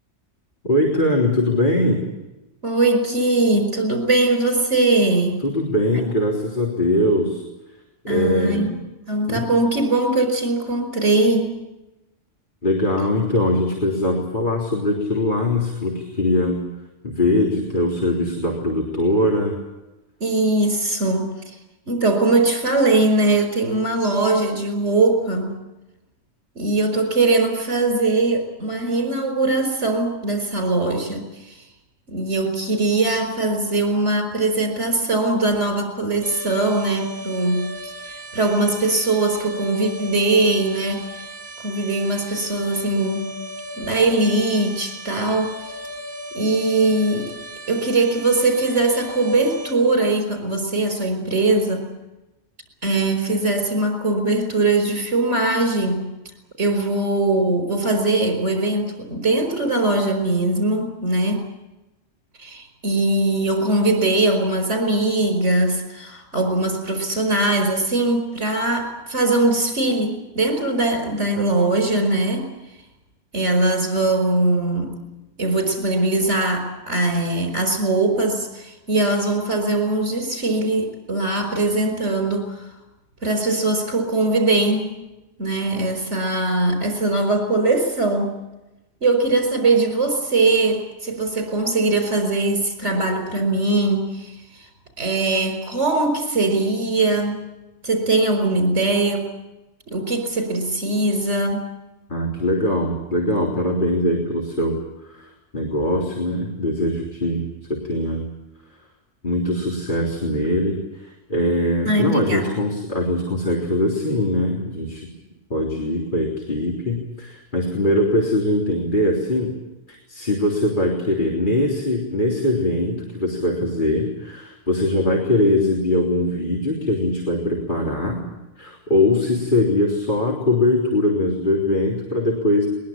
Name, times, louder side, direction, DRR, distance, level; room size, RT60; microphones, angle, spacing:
voice 1, 0.6-2.0 5.4-7.4 8.1-8.7 9.3-9.4 12.6-16.6 17.0-19.5 102.1-104.8 105.1-108.2 109.2-110.8 111.3-115.1 115.5-119.5 119.9-128.3 128.6-132.7, left 1 dB, 40° left, -1 dB, 3.7 m, -21 dB
voice 2, 2.6-5.4 8.1-8.7 9.1-11.6 20.2-21.6 21.9-25.6 26.6-31.6 32.1-41.0 41.6-43.3 43.8-45.6 46.4-47.3 47.7-51.9 52.8-56.0 56.6-61.5 62.4-72.5 73.3-75.0 75.4-82.7 83.2-85.0 85.4-88.3 89.0-94.7 95.0-97.4 97.8-99.3 99.9-101.6 111.9-112.5, right 2 dB, 65° right, 6 dB, 5.2 m, -21 dB
sound 1, 36.2-49.7, equal, ahead, 5.0 m, -36 dB
22.0 x 21.5 x 8.8 m, 1.0 s
omnidirectional pair, 1.3 m